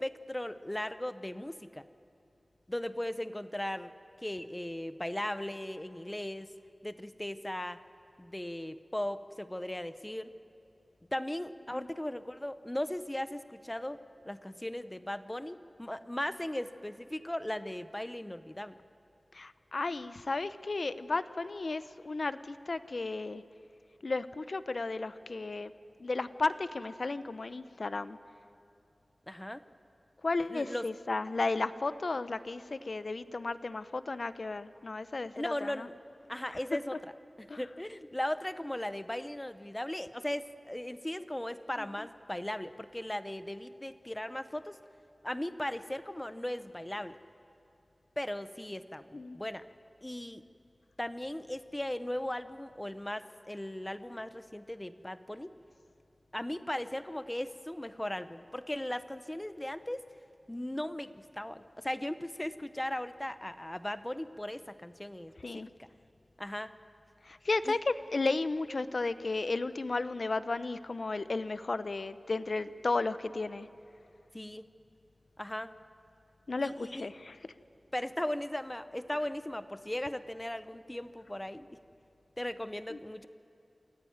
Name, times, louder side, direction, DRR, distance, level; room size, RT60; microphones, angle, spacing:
voice 1, 0.0-1.8 2.7-3.9 4.2-6.5 6.8-7.8 8.2-10.3 11.1-18.8 29.3-29.6 30.5-30.9 35.4-35.9 36.3-37.1 37.4-44.8 45.2-47.2 48.2-49.6 50.0-50.4 51.0-55.5 56.3-60.1 60.5-65.9 66.4-66.7 67.7-67.8 68.8-69.0 74.3-74.7 75.4-75.7 76.6-77.0 77.9-81.8 82.4-83.3, left 1 dB, 20° left, 12 dB, 0.9 m, -37 dB
voice 2, 19.3-23.4 24.0-25.7 26.0-28.2 30.2-35.9 37.5-37.6 41.8-42.1 49.1-49.4 65.4-65.7 67.2-73.7 76.5-77.4 82.9-83.0, left 3 dB, 70° left, 13 dB, 0.7 m, -34 dB
27.0 x 14.0 x 9.4 m, 2.6 s
wide cardioid pair, 45°, 0 cm